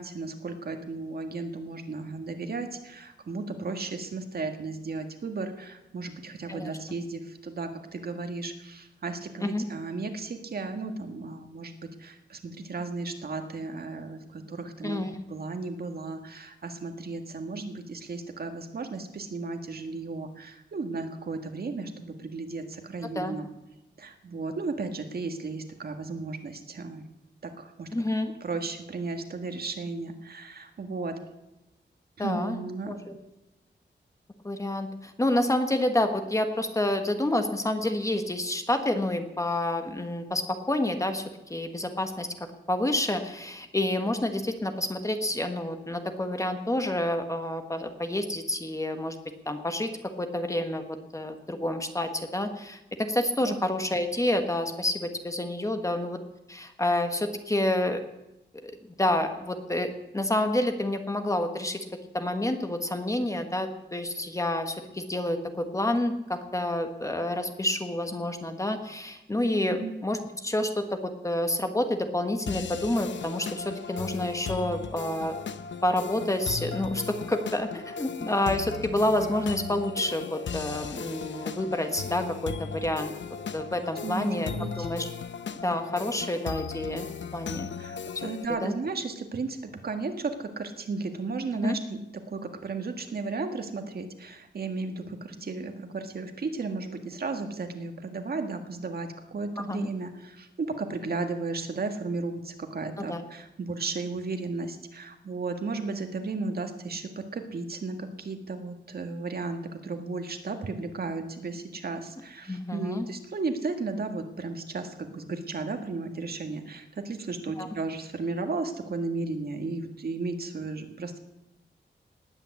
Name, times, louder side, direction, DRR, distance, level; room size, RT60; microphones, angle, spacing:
voice 1, 0.0-23.5 24.0-27.0 27.4-27.9 28.4-31.2 32.2-32.9 53.4-53.6 69.8-69.9 84.0-84.9 87.8-89.6 89.8-92.0 92.3-121.2, right 3 dB, 55° right, 6 dB, 1.7 m, -34 dB
voice 2, 14.8-15.2 23.1-23.4 27.9-28.3 32.2-32.6 32.9-33.2 34.4-41.2 41.5-42.3 42.7-49.2 49.5-49.9 50.2-50.8 51.1-56.2 56.5-58.0 58.6-58.7 59.0-61.8 62.1-75.4 75.8-83.1 83.5-85.1 85.6-87.1 87.3-87.7 88.6-88.7 91.6-91.8 99.6-99.9 103.0-103.2 112.5-113.1 117.6-117.7, left 1 dB, 15° left, 6 dB, 1.3 m, -28 dB
sound 1, 72.5-88.5, left 6 dB, 80° left, 0.8 m, -37 dB
19.0 x 9.2 x 8.2 m, 0.95 s
wide cardioid pair, 170°, 19 cm